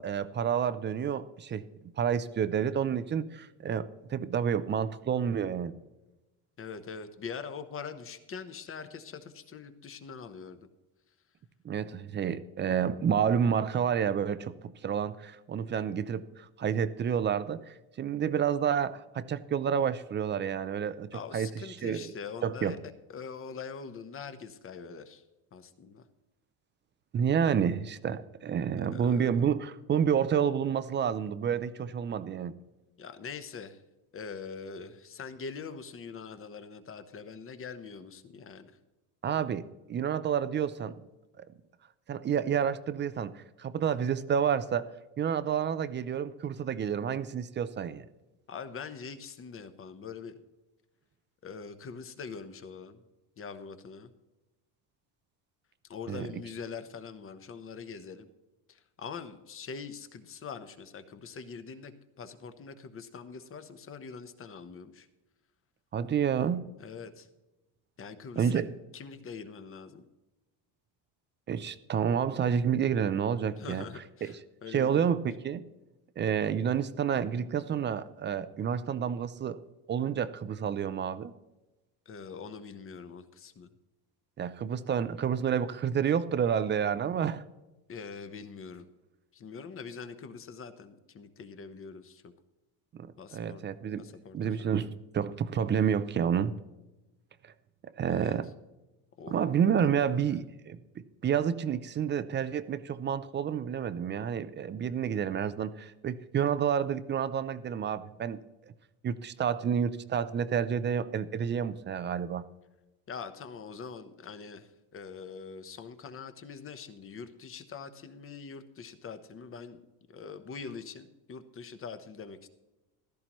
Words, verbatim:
eee, paralar dönüyor, şey, para istiyor devlet. Onun için eee, tabii, tabii mantıklı olmuyor yani. Evet, evet. Bir ara o para düşükken işte herkes çatır çutur yurt dışından alıyordu. Evet, şey, e, malum marka var ya böyle çok popüler olan, onu falan getirip kayıt ettiriyorlardı. Şimdi biraz daha kaçak yollara başvuruyorlar yani, öyle Ya o çok kayıt sıkıntı işi işte. çok Onda yok. e, o olay olduğunda herkes kaybeder aslında. Yani işte e, bunun Ee, bir bu, bunun bir orta yolu bulunması lazımdı. Böyle de hiç hoş olmadı yani. Ya neyse. Ee, sen geliyor musun Yunan adalarına tatile? Benimle gelmiyor musun yani? Abi, Yunan adaları diyorsan, e, sen iyi, iyi araştırdıysan, kapıda da vizesi de varsa, Yunan adalarına da geliyorum, Kıbrıs'a da geliyorum. Hangisini istiyorsan yani. Abi bence ikisini de yapalım. Böyle bir e, Kıbrıs'ı da görmüş olalım. Yavru vatanı. Orada bir E, müzeler falan varmış. Onları gezelim. Ama şey sıkıntısı varmış mesela. Kıbrıs'a girdiğinde pasaportumda Kıbrıs damgası varsa bu sefer Yunanistan almıyormuş. hadi ya. Evet. Yani Kıbrıs'a Önce kimlikle girmen lazım. hiç, tamam abi, sadece kimlikle girelim, ne olacak ya? E, Şey Öyle oluyor mu diyorlar. peki? Ee, Yunanistan'a girdikten sonra e, Yunanistan damgası olunca Kıbrıs alıyor mu abi? Ee, onu bilmiyorum o kısmı. Ya Kıbrıs'ta, Kıbrıs'ın öyle bir kriteri yoktur herhalde yani ama. Ee, bilmiyorum. Bilmiyorum da biz hani Kıbrıs'a zaten kimlikle girebiliyoruz çok. Evet, Pasport, evet, bizim bizim pasaportumuz var. için çok bir problemi yok ya onun. Ee, Evet. Ama O bilmiyorum ya, bir bir yaz için ikisini de tercih etmek çok mantıklı olur mu bilemedim ya. Hani e, birine gidelim en azından. Ve Yunan adaları dedik, Yunan adalarına gidelim abi. Ben yurt dışı tatilini yurt içi tatiline tercih ede- edeceğim bu sene galiba. ya tamam o zaman hani e, son kanaatimiz ne şimdi? Yurt içi tatil mi, yurt dışı tatil mi? Ben e, bu yıl için yurt dışı tatil demek istiyorum.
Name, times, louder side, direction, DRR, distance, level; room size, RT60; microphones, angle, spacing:
voice 1, 0.0-1.6 2.0-5.7 11.6-21.5 21.8-22.1 22.4-22.7 27.1-32.5 39.2-41.0 41.4-41.5 42.1-44.9 45.2-48.1 56.1-56.3 65.9-66.6 68.4-68.7 71.5-73.9 74.2-74.3 74.7-75.6 76.2-79.6 79.9-81.3 84.4-87.4 93.0-94.0 94.3-96.5 97.8-98.5 99.3-108.4 109.0-112.4, right 8 dB, 25° right, 14 dB, 0.4 m, -29 dB
voice 2, 6.6-10.7 21.1-22.8 23.1-25.2 25.5-26.0 28.9-29.3 33.0-33.8 34.1-38.7 48.5-50.4 51.4-53.0 53.4-54.1 55.9-58.3 58.7-65.1 66.8-67.3 68.0-68.6 68.9-70.0 73.6-75.3 82.1-83.7 87.9-88.9 89.3-92.3 93.2-93.7 94.0-94.9 98.1-98.4 99.2-99.4 100.1-100.4 113.1-119.8 120.1-122.5, left 5 dB, 30° left, 10 dB, 0.9 m, -43 dB
15.5 x 13.5 x 3.0 m, 1.0 s
cardioid pair, 135°, 45 cm